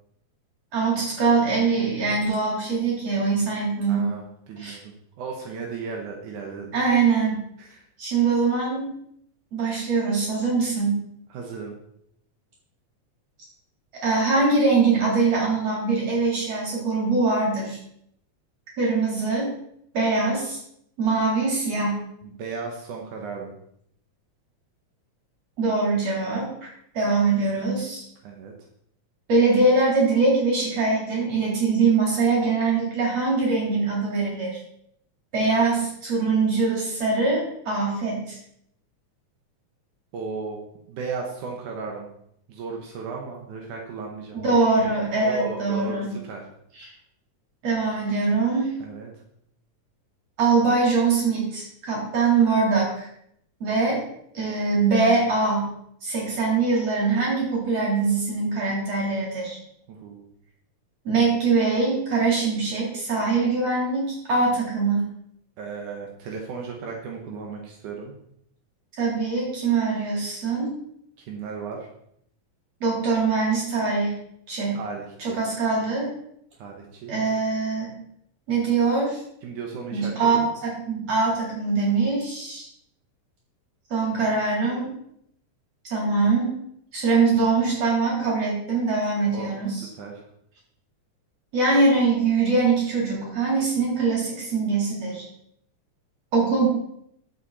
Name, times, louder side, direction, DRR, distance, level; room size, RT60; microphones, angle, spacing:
voice 1, 0.7-4.1 4.6-4.8 6.7-7.4 8.0-8.9 9.5-11.0 14.0-17.8 18.8-19.5 19.9-20.6 21.0-22.0 25.6-26.7 26.9-28.0 29.3-34.6 35.3-38.4 44.3-46.1 46.8-46.9 47.6-48.7 50.4-53.1 53.6-54.0 54.3-55.7 56.0-59.6 61.0-65.1 69.0-70.7 72.8-74.2 74.5-74.8 75.2-76.1 77.1-78.0 78.5-79.2 79.9-82.7 83.9-84.9 85.9-86.6 86.9-89.9 91.5-95.3 96.3-96.7, right 4 dB, 55° right, -3 dB, 4.7 m, -23 dB
voice 2, 3.9-4.9 5.2-6.7 7.6-7.8 11.3-11.7 22.2-23.5 28.2-28.5 40.1-40.6 40.9-42.1 42.5-44.4 45.2-46.4 48.8-49.1 59.9-60.2 65.6-68.1 71.2-71.9 74.7-75.4 76.6-77.2 79.4-80.5 89.3-89.5 90.0-90.3, right 5 dB, 90° right, 0 dB, 2.8 m, -35 dB
11.5 x 7.5 x 4.2 m, 0.72 s
omnidirectional pair, 3.4 m